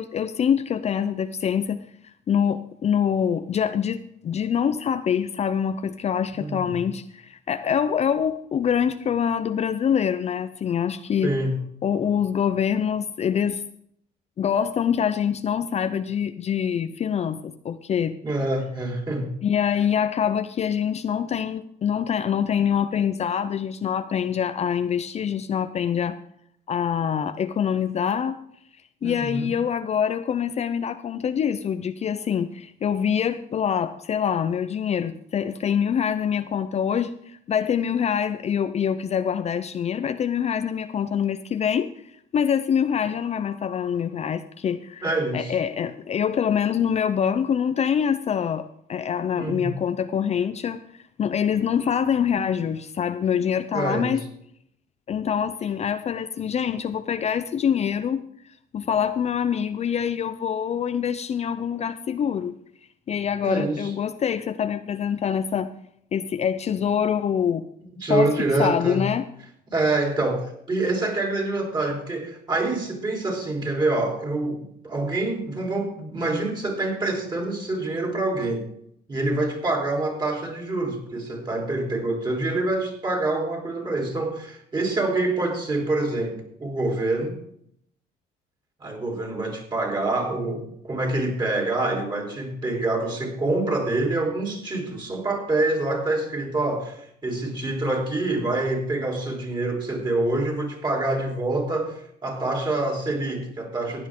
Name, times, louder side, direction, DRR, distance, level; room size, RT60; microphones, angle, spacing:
voice 1, 0.0-11.3 11.8-13.6 14.4-18.1 19.4-26.2 26.7-28.4 29.0-41.9 42.3-50.8 51.2-54.2 55.1-58.2 58.7-62.5 63.1-65.7 66.1-67.6 68.1-69.3, left 8 dB, 40° left, 10 dB, 0.6 m, -25 dB
voice 2, 6.4-6.8 11.2-11.6 16.7-16.9 18.2-19.3 29.0-29.6 45.0-45.5 49.4-49.7 53.7-54.1 63.4-63.9 67.8-69.1 69.7-78.7 79.1-87.4 88.8-104.1, right 2 dB, 25° right, 1 dB, 3.7 m, -26 dB
15.5 x 9.7 x 3.7 m, 0.70 s
cardioid pair, 110°, 17 cm